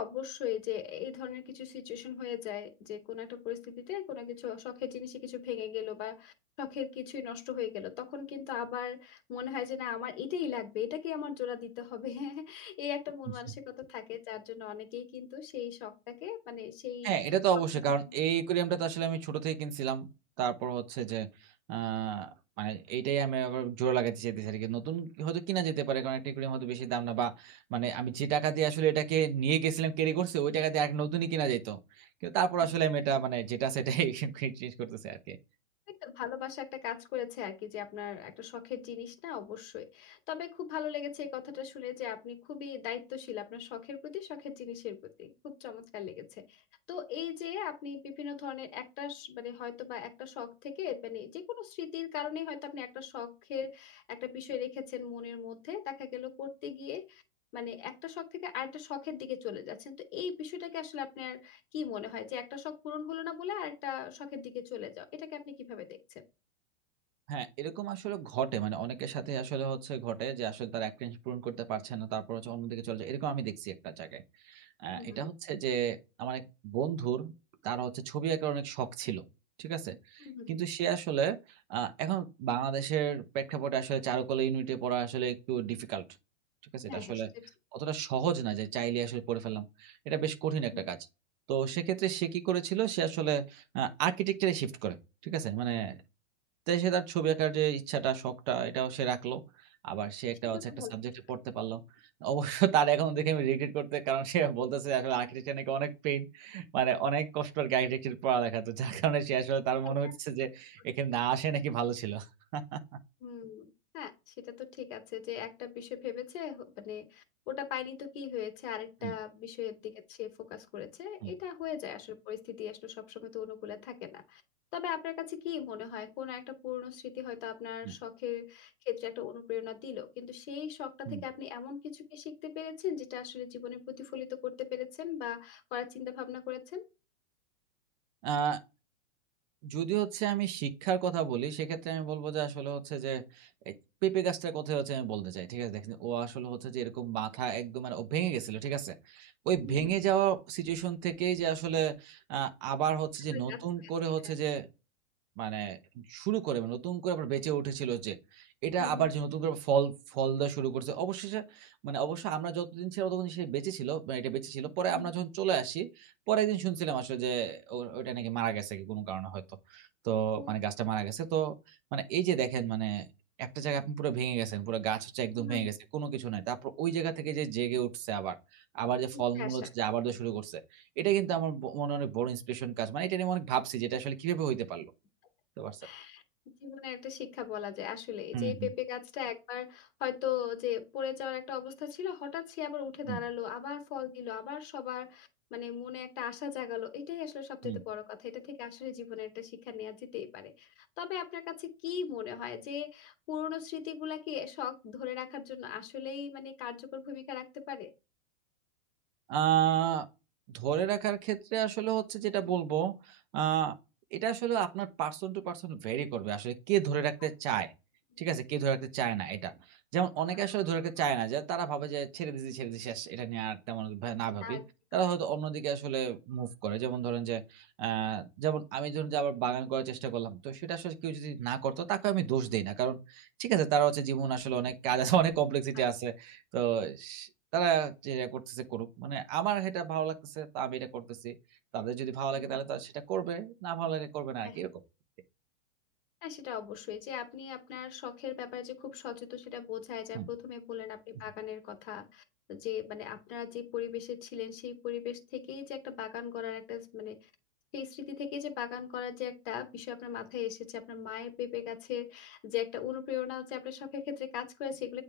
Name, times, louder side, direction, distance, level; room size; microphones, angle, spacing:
voice 1, 0.0-17.1 18.1-18.2 32.6-32.7 33.1-33.2 35.9-46.6 46.9-57.2 57.5-66.0 74.9-75.3 80.3-80.6 86.9-87.4 90.7-90.9 100.5-101.0 109.8-110.1 113.2-124.4 124.7-136.8 149.6-149.9 153.3-153.9 154.2-154.3 158.8-159.0 164.9-165.1 170.3-170.5 175.4-175.7 179.1-179.7 180.1-180.2 185.8-186.2 186.6-207.9 224.4-224.6 242.3-242.6 244.4-244.7 246.2-252.2 252.5-257.3 257.7-265.0, left 9 dB, 45° left, 2.1 m, -39 dB
voice 2, 17.0-20.1 20.4-21.3 21.7-35.4 67.3-77.3 77.6-79.2 79.6-81.4 81.7-86.0 86.7-87.3 87.7-91.0 91.5-95.0 95.2-96.0 96.7-99.4 99.8-101.8 102.2-112.3 112.5-112.8 119.0-119.1 121.2-121.3 127.8-127.9 131.1-131.2 138.2-138.6 139.6-143.7 144.0-154.7 155.4-155.8 156.1-169.4 169.7-171.5 171.9-173.1 173.4-184.9 185.6-185.8 188.3-188.7 193.1-193.2 197.6-197.8 209.3-210.1 210.5-213.7 214.1-217.7 218.2-224.6 224.9-241.3 241.7-244.7 250.1-250.3, right 9 dB, 35° right, 1.0 m, -31 dB
8.5 x 3.7 x 3.4 m
hypercardioid pair, 150°, 36 cm